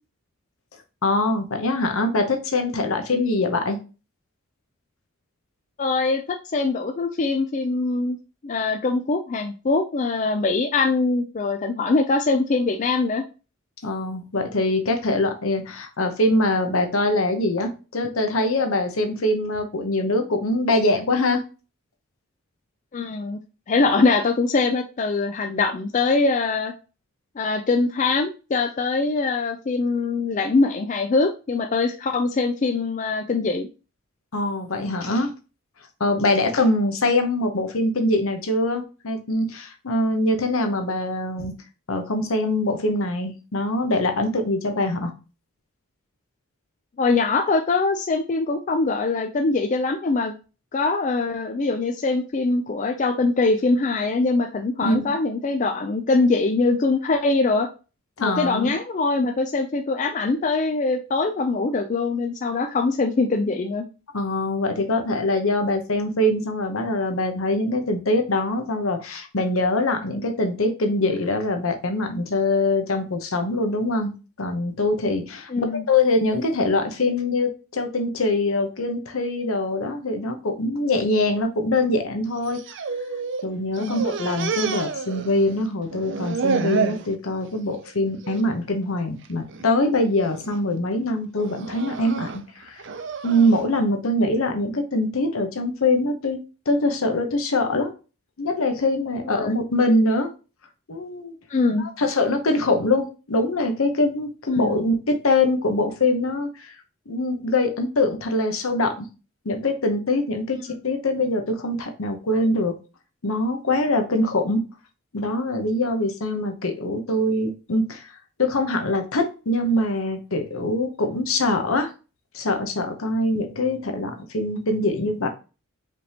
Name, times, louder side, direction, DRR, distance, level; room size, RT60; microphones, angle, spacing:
voice 1, 1.0-3.8 13.8-21.4 34.3-35.3 36.0-41.5 41.9-45.1 54.8-55.1 58.2-58.7 64.1-74.1 74.4-82.6 83.4-92.8 93.2-96.4 96.7-97.9 98.4-100.3 100.9-101.3 101.8-106.7 107.1-109.1 109.4-110.6 110.8-112.7 113.2-114.6 115.1-118.1 118.4-121.9 122.3-125.3, left 2 dB, 70° left, 6 dB, 0.9 m, -23 dB
voice 2, 5.8-8.2 8.4-13.2 22.9-23.4 23.7-26.7 27.4-33.7 47.0-50.3 50.7-57.7 58.2-63.8 75.5-75.9 83.8-84.0 99.4-99.5 101.5-101.8 104.5-104.8 110.7-110.8, left 3 dB, 35° left, 5 dB, 0.3 m, -23 dB
sound 1, 82.4-83.5 83.7-85.6 85.9-87.1 87.5-87.9 88.2-88.4 89.3-89.7 90.2-90.6 91.4-93.6, right 5 dB, 55° right, 0.5 m, -29 dB
5.1 x 3.4 x 2.8 m, 0.32 s
head